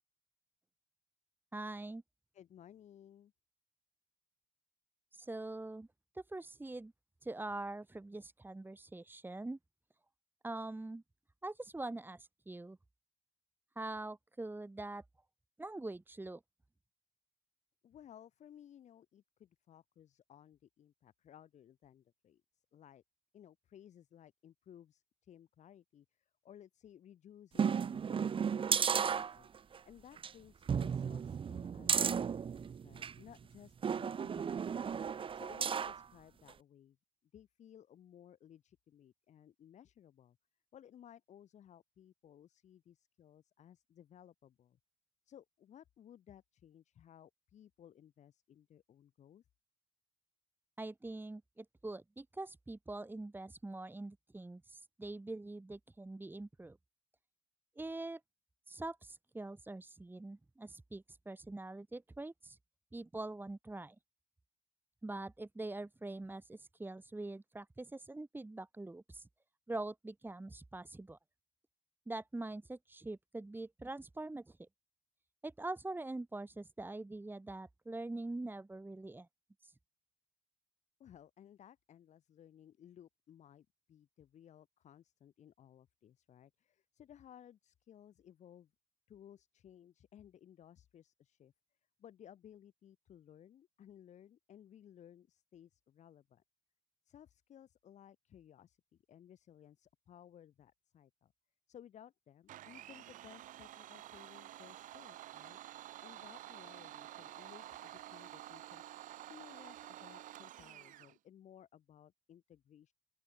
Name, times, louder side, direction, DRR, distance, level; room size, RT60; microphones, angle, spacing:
voice 1, 1.5-2.0 5.1-5.9 6.1-6.9 7.2-9.6 10.4-11.0 11.4-12.8 13.7-15.0 15.6-16.4 50.8-56.8 57.8-58.2 58.7-62.6 62.9-63.9 65.0-69.3 69.7-71.2 72.1-74.7 75.4-79.3 79.6-79.7, right 2 dB, 15° right, 5.0 m, -44 dB
voice 2, 2.3-3.3 17.8-23.0 23.3-29.5 29.8-35.0 35.3-37.0 37.3-40.4 40.7-44.8 45.2-49.5 81.0-88.7 89.1-91.5 92.0-96.4 97.1-101.3 101.7-105.6 106.0-108.8 109.3-112.9, left 10 dB, 55° left, 7.5 m, -59 dB
sound 1, 27.5-29.8 30.2-30.3 30.7-33.2 33.8-36.0 36.5-36.6, right 7 dB, 40° right, 1.3 m, -34 dB
Domestic sounds home sounds, 102.5-111.1, right 13 dB, 70° right, 6.8 m, -50 dB
open air
supercardioid pair, 75°, 14 cm